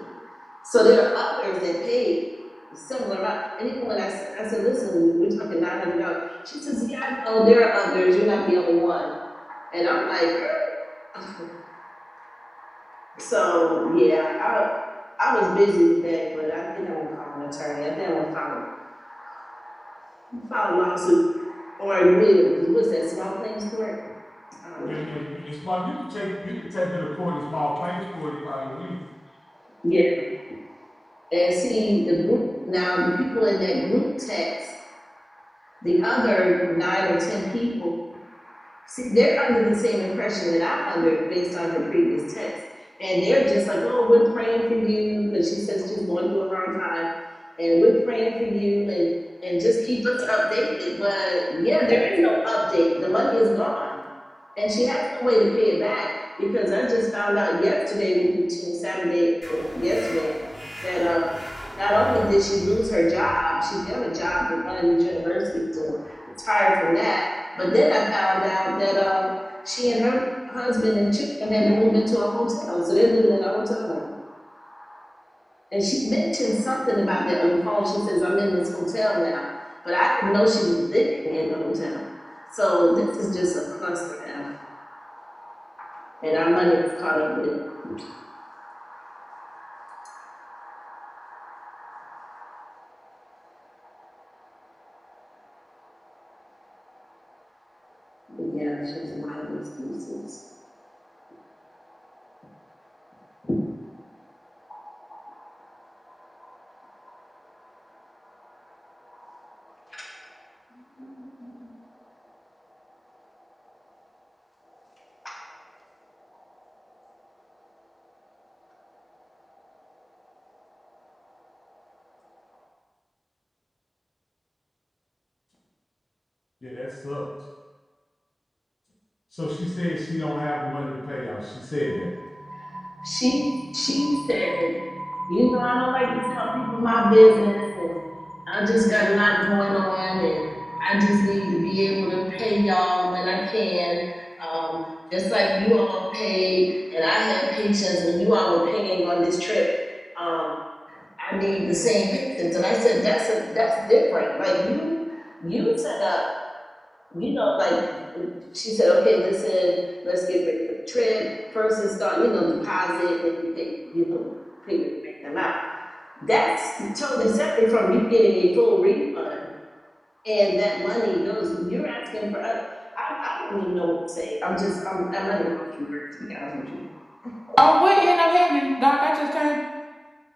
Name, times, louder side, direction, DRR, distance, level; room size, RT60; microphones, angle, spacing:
voice 1, 0.0-6.2 6.4-10.7 11.0-14.9 15.2-18.7 19.1-20.0 20.3-24.2 24.5-25.2 29.8-30.6 31.3-35.0 35.8-42.5 43.0-47.1 47.6-49.1 49.4-54.1 54.6-61.3 61.6-75.0 75.7-79.6 79.8-92.6 98.3-100.3 103.4-103.5 105.1-105.4 109.3-109.4 109.9-110.1 111.0-111.7 133.0-133.5 133.7-134.7 135.3-138.0 138.5-144.8 145.1-149.8 150.1-150.5 151.2-156.2 157.1-159.8 160.0-164.3 164.6-169.4 170.2-172.6 172.9-176.9 177.2-177.6, equal, 50° left, -4 dB, 0.7 m, -23 dB
voice 2, 24.8-29.0 126.6-127.3 129.3-132.1, left 1 dB, 90° left, -5 dB, 0.5 m, -29 dB
sound 1, 59.4-66.5, equal, 70° left, 1.0 m, -40 dB
sound 2, 131.8-142.7, right 1 dB, 65° right, 0.4 m, -37 dB
voice 3, 177.6-179.6, equal, 5° right, -2 dB, 0.4 m, -18 dB
2.4 x 2.1 x 3.7 m, 1.3 s
wide cardioid pair, 40°, 0 cm